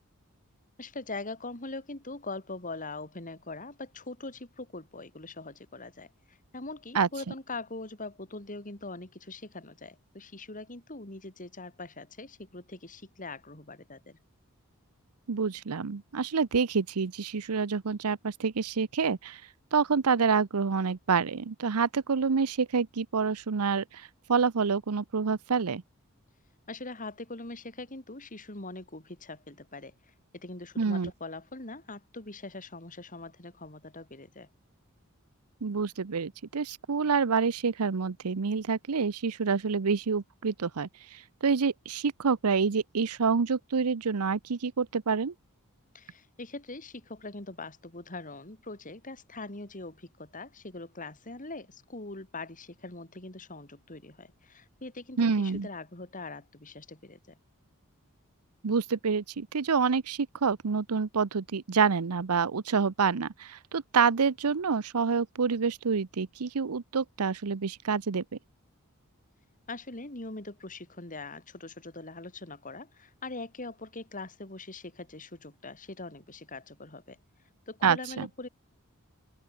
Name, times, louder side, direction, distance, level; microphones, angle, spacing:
voice 1, 0.8-14.2 26.7-34.5 45.9-57.2 69.7-77.2 77.7-78.5, left 2 dB, 35° left, 3.3 m, -42 dB
voice 2, 15.3-19.4 19.7-25.8 30.8-31.1 35.6-45.3 55.2-55.7 58.6-68.2 77.8-78.3, right 5 dB, 90° right, 0.7 m, -27 dB
head